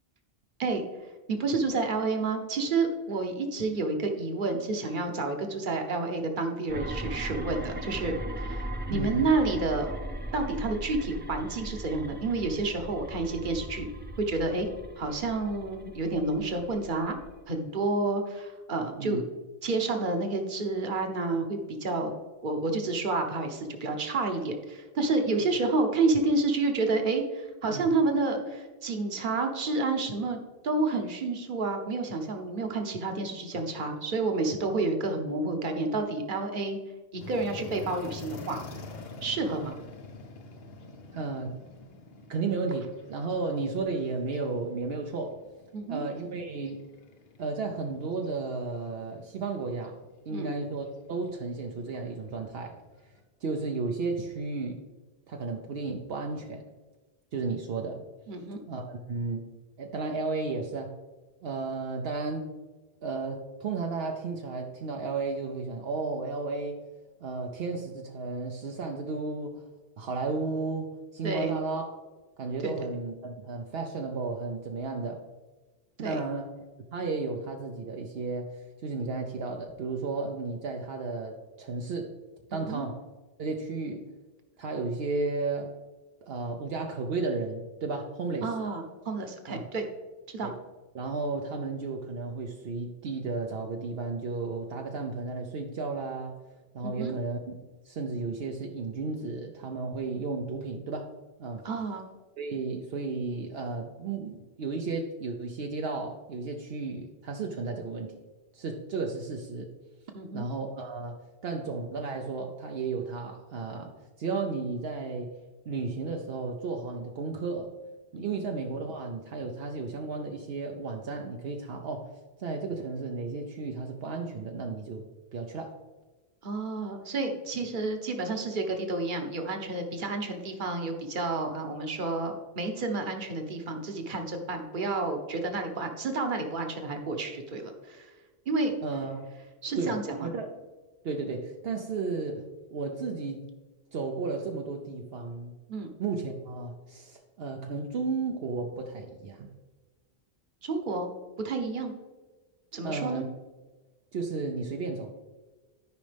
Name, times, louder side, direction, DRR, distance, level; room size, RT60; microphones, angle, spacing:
voice 1, 1.3-9.9 10.3-13.9 14.2-14.7 15.0-17.2 17.5-19.2 19.6-22.1 22.4-30.4 30.6-36.8 37.1-38.6 39.2-39.7 45.7-46.0 50.3-50.5 58.3-58.6 71.2-71.6 72.6-72.7 76.0-76.2 82.5-82.8 88.4-89.9 90.3-90.5 96.8-97.1 101.6-102.1 110.1-110.5 118.1-118.4 126.4-138.1 138.5-138.7 139.6-140.3 145.7-145.9 150.6-151.1 151.4-151.9 152.7-153.2, right 3 dB, 55° right, 4 dB, 1.1 m, -30 dB
long Beastly growl effect, 6.7-17.4, right 1 dB, 10° right, 0.6 m, -38 dB
voice 2, 8.9-9.2 19.0-19.2 27.7-27.9 41.1-41.5 42.3-45.4 45.9-46.9 47.4-50.0 50.3-52.8 53.4-54.7 55.3-56.6 57.3-58.0 58.7-59.5 59.8-60.9 61.4-62.5 63.0-66.8 67.2-69.7 70.0-71.9 72.4-75.2 76.0-76.5 76.9-78.5 78.8-82.1 82.5-83.0 83.4-84.0 84.6-85.8 86.2-88.5 89.5-89.6 90.4-90.6 90.9-96.4 96.7-97.5 97.8-101.1 101.4-101.7 102.4-108.1 108.5-109.7 110.3-111.2 111.4-115.4 115.7-117.7 118.1-122.1 122.4-125.0 125.3-125.7 138.8-139.2 139.7-139.9 140.2-140.5 141.0-143.4 143.9-145.5 146.0-149.5 152.8-153.3 154.1-155.1, right 4 dB, 75° right, 2 dB, 0.9 m, -33 dB
sound 1, 37.2-53.2, left 3 dB, 70° left, 1.1 m, -47 dB
12.5 x 5.3 x 3.4 m, 1.3 s
omnidirectional pair, 1.0 m